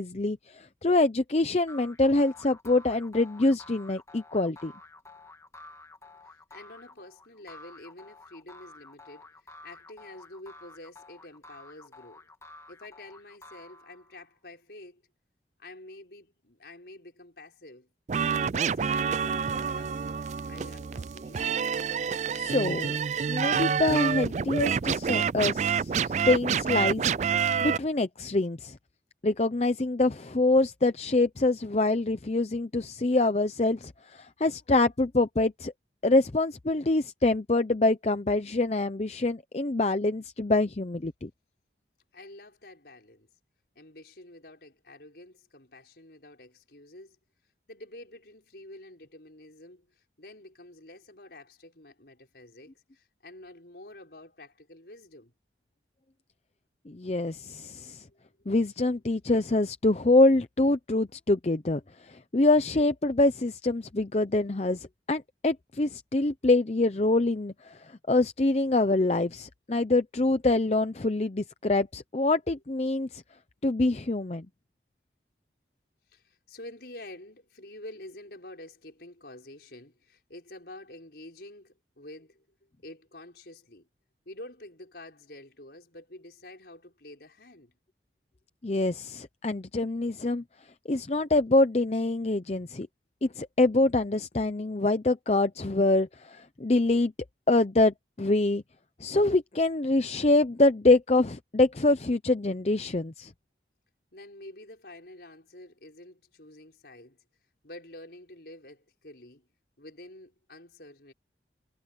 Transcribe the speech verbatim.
wisely through education, mental health support, and reduced inequality. And on a personal level, even if freedom is limited, acting as though we possess it empowers growth. If I tell myself I'm trapped by fate, I may be I may become passive. But if I say I am free, So, maybe the healthiest so- uh, stance lies between extremes, recognizing the force that shapes us while refusing to see ourselves as trapped puppets. Responsibility is tempered by compassion and ambition, imbalanced by humility. I love that balance. Ambition without ag- arrogance, compassion without excuses. The debate between free will and determinism then becomes less about abstract me- metaphysics and uh, more about practical wisdom. Yes, wisdom teaches us to hold two truths together. We are shaped by systems bigger than us, and yet we still play a role in uh, steering our lives. Neither truth alone fully describes what it means to be human. So, in the end, free will isn't about escaping causation, it's about engaging with it consciously. We don't pick the cards dealt to us, but we decide how to play the hand. Yes, and determinism is not about denying agency. It's about understanding why the cards were delayed uh, that way so we can reshape the deck of deck for future generations. Then maybe the final answer isn't choosing sides, but learning to live ethically within uncertainty.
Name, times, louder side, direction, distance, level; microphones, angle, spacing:
voice 1, 0.0-4.7 22.3-23.0 23.3-27.1 27.6-28.8 29.2-35.7 36.0-41.3 56.9-58.0 58.5-73.2 73.6-74.5 88.6-90.4 90.9-92.9 93.2-97.1 97.5-98.6 99.0-103.3, left 2 dB, 35° left, 0.6 m, -25 dB
sound 1, 1.7-14.2, left 2 dB, 15° left, 2.0 m, -50 dB
voice 2, 6.2-12.3 12.7-15.0 15.6-17.9 18.4-21.8 42.1-43.3 43.8-47.2 47.7-55.3 58.1-58.2 76.1-83.9 84.3-87.7 104.1-107.2 107.6-109.5 109.8-111.1, left 1 dB, 65° left, 5.3 m, -48 dB
sound 2, 18.1-27.8, right 6 dB, 40° right, 0.3 m, -28 dB
head